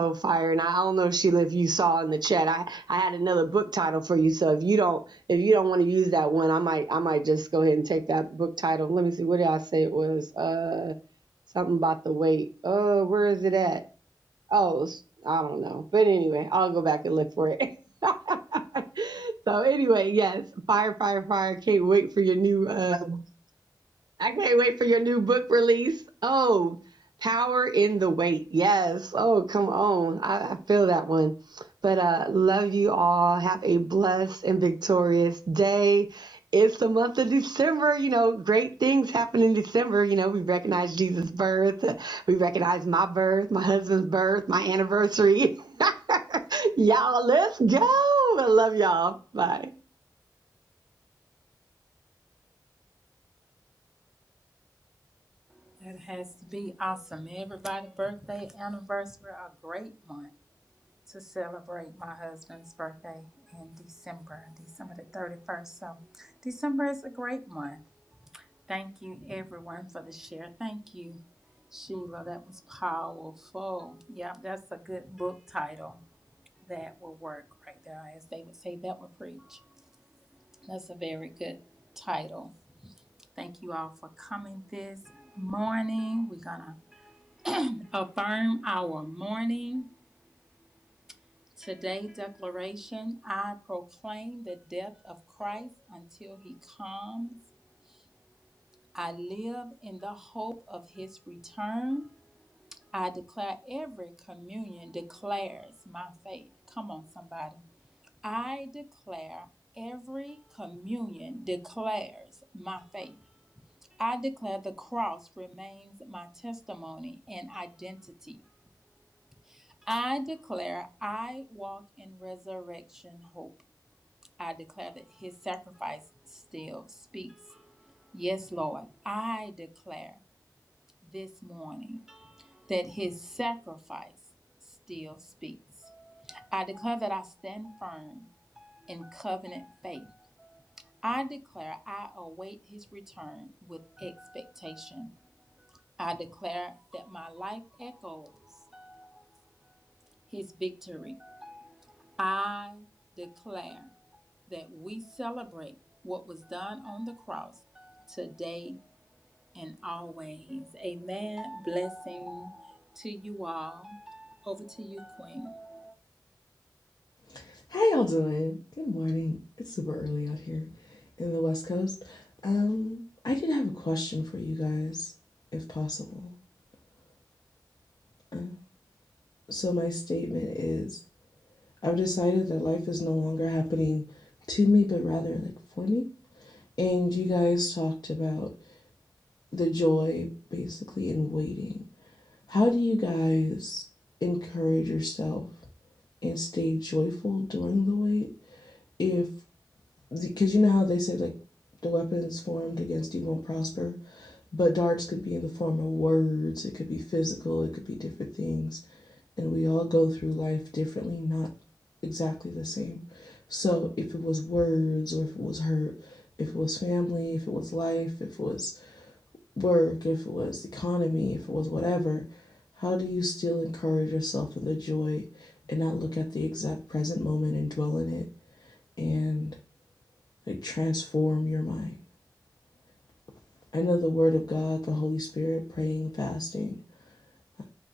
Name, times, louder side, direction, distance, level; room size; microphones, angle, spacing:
voice 1, 0.0-5.0 5.3-10.9 11.5-13.8 14.5-17.7 18.0-23.2 24.2-26.8 27.2-49.7, right 4 dB, 75° right, 0.4 m, -24 dB
voice 2, 55.5-60.3 61.1-67.8 68.1-71.2 71.7-76.0 76.6-79.9 80.3-82.5 82.8-83.0 83.4-90.0 90.6-90.7 91.6-97.4 97.8-98.0 98.9-107.6 108.2-109.5 109.7-113.3 113.9-118.4 119.5-123.5 124.4-130.2 131.0-134.2 134.6-138.3 138.6-145.1 145.6-145.7 146.0-149.7 150.3-152.9 153.1-154.2 154.5-155.8 156.0-158.9 159.5-166.0, equal, 5° right, 0.5 m, -38 dB
voice 3, 167.3-175.1 175.5-176.3 178.3-178.6 179.5-181.0 181.8-186.0 186.4-188.8 189.5-191.8 192.5-193.8 194.2-195.5 196.2-199.3 200.1-201.3 201.8-211.5 212.0-219.1 219.6-228.2 228.6-229.5 230.5-231.9 233.7-236.8, left 2 dB, 65° left, 0.5 m, -29 dB
2.3 x 2.3 x 3.8 m
wide cardioid pair, 55°, 7 cm